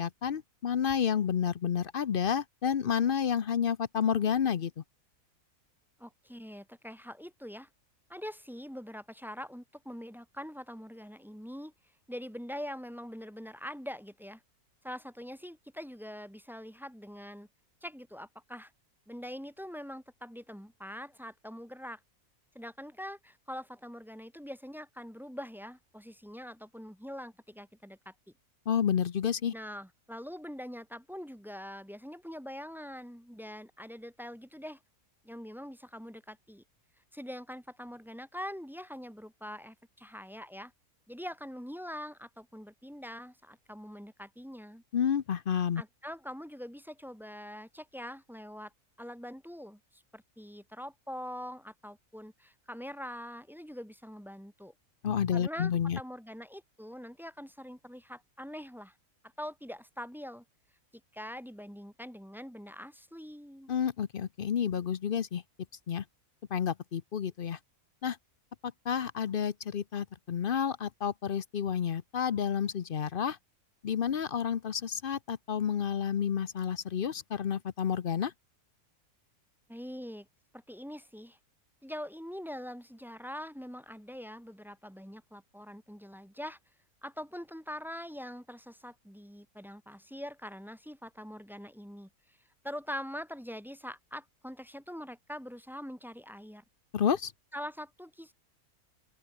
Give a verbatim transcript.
membedakan mana yang benar-benar ada dan mana yang hanya fatamorgana gitu? Oke, terkait hal itu ya, ada sih beberapa cara untuk membedakan fata morgana ini dari benda yang memang benar-benar ada gitu ya. Salah satunya sih kita juga bisa lihat dengan cek gitu apakah benda ini tuh memang tetap di tempat saat kamu gerak. Sedangkan kah kalau fata morgana itu biasanya akan berubah ya posisinya ataupun menghilang ketika kita dekati. Oh, bener juga sih. Nah, lalu benda nyata pun juga biasanya punya bayangan dan ada detail gitu deh yang memang bisa kamu dekati. Sedangkan fata morgana kan dia hanya berupa efek cahaya ya. Jadi akan menghilang ataupun berpindah saat kamu mendekatinya. Hmm, paham. Atau kamu juga bisa coba cek ya lewat alat bantu seperti teropong ataupun kamera itu juga bisa ngebantu. Oh, ada alat Karena bantunya. fata morgana itu nanti akan sering terlihat aneh lah atau tidak stabil jika dibandingkan dengan benda asli. Mmm, oke oke. Ini bagus juga sih tipsnya, supaya nggak ketipu gitu ya. Nah, apakah ada cerita terkenal atau peristiwa nyata dalam sejarah, di mana orang tersesat atau mengalami masalah serius karena fatamorgana? Baik, seperti ini sih. Sejauh ini dalam sejarah memang ada ya beberapa banyak laporan penjelajah ataupun tentara yang tersesat di padang pasir karena si fata morgana ini. Terutama terjadi saat konteksnya tuh mereka berusaha mencari air. Terus? Salah satu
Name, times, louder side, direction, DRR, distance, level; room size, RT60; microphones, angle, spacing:
voice 1, 0.0-4.7 28.7-29.5 44.9-45.8 55.0-56.0 63.7-65.4 65.9-66.0 66.5-67.6 68.0-68.2 68.9-73.4 73.8-78.3 96.9-97.3, left 8 dB, 50° left, 0.7 m, -30 dB
voice 2, 6.0-7.7 8.1-11.7 12.1-14.4 14.8-17.5 17.8-18.7 19.1-22.0 22.5-28.1 29.5-34.8 35.2-36.6 37.1-40.7 41.1-44.8 45.8-48.7 49.0-54.7 55.3-59.0 59.2-60.4 61.1-63.7 79.7-80.3 80.5-81.4 81.8-86.6 87.0-92.4 92.6-96.6 97.5-98.3, equal, ahead, 0.9 m, -43 dB
open air
omnidirectional pair, 1.6 m